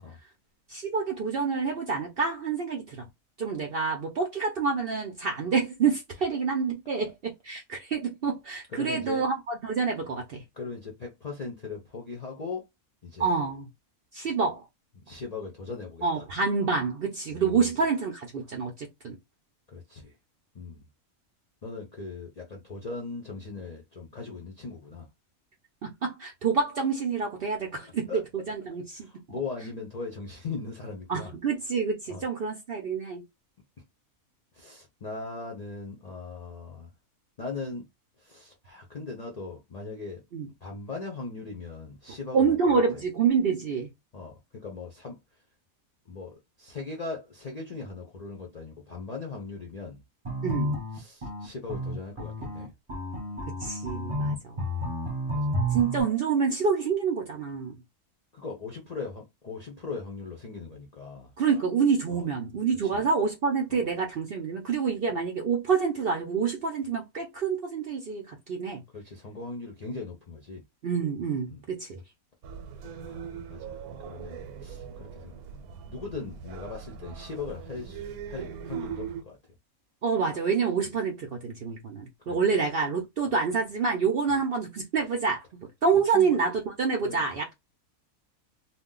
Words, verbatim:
어. 십억에 도전을 해보지 않을까 하는 생각이 들어. 좀 내가 뭐 뽑기 같은 거 하면은 잘 안 되는 스타일이긴 한데 그래도 그래도 이제, 한번 도전해 볼 것 같아. 그럼 이제 백 퍼센트를 포기하고 이제 어 십억 십억을 도전해 보겠다. 어 반반 그치. 그리고 음. 오십 퍼센트는 가지고 있잖아 어쨌든. 그렇지. 음. 너는 그 약간 도전 정신을 좀 가지고 있는 친구구나. 도박 정신이라고도 해야 될 것 같은데 도전 정신. 뭐 아니면 도의 정신이 있는 사람이니까. 아, 그치 그치 어. 좀 그런 스타일이네. 나는 어 나는 아, 근데 나도 만약에 음. 반반의 확률이면 십억 엄청 어렵지. 고민되지. 어 그러니까 뭐 삼 뭐 세 개가 세 개 중에 하나 고르는 것도 아니고 반반의 확률이면 음. 십억을 도전할 것 같긴 해. 그치 맞아. 진짜 운 좋으면 십억이 생기는 거잖아. 그러니까 오십 퍼센트의 오십 퍼센트의 확률로 생기는 거니까. 그러니까 운이 좋으면 운이 그치. 좋아서 오십 퍼센트에 내가 당첨이 되면 그리고 이게 만약에 오 퍼센트도 아니고 오십 퍼센트면 꽤 큰 퍼센테이지 같긴 해. 그렇지 성공 확률이 굉장히 높은 거지. 응, 응, 음. 그치. 누구든 내가 봤을 때 십억을 할, 할 확률이 높을 것 같아. 어 맞아. 왜냐면 오십 퍼센트거든 지금 이거는. 그리고 원래 내가 로또도 안 사지만 요거는 한번 도전해보자. 똥손인 나도 도전해보자. 약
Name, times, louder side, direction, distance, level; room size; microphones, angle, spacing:
voice 1, 0.7-3.0 3.4-9.3 9.6-10.4 13.2-13.7 14.1-14.6 16.0-19.2 25.8-28.2 28.5-29.1 31.1-33.2 40.3-40.5 42.3-43.9 50.4-50.8 53.6-54.5 55.7-57.7 61.4-68.8 70.8-72.0 80.0-85.4 85.8-87.5, right 5 dB, 60° right, 0.6 m, -27 dB
voice 2, 8.7-9.3 10.5-12.6 13.0-13.4 15.0-16.3 17.3-17.8 19.7-20.1 20.5-20.9 21.6-25.1 28.1-28.2 28.9-31.3 32.1-32.2 34.5-36.9 37.4-37.9 38.2-40.2 40.6-43.0 44.1-45.2 46.1-50.0 50.9-52.7 54.2-54.5 55.3-55.6 58.3-61.3 62.1-62.2 62.8-63.1 63.7-63.8 68.9-70.6 71.5-71.6 72.8-75.3 75.9-79.4 82.3-82.6 84.3-84.4 85.9-86.4 87.0-87.2, left 4 dB, 50° left, 0.4 m, -39 dB
sound 1, 50.2-56.0, equal, 25° right, 0.8 m, -31 dB
sound 2, 72.4-79.2, right 7 dB, 85° right, 1.1 m, -40 dB
2.4 x 2.2 x 3.7 m
omnidirectional pair, 1.5 m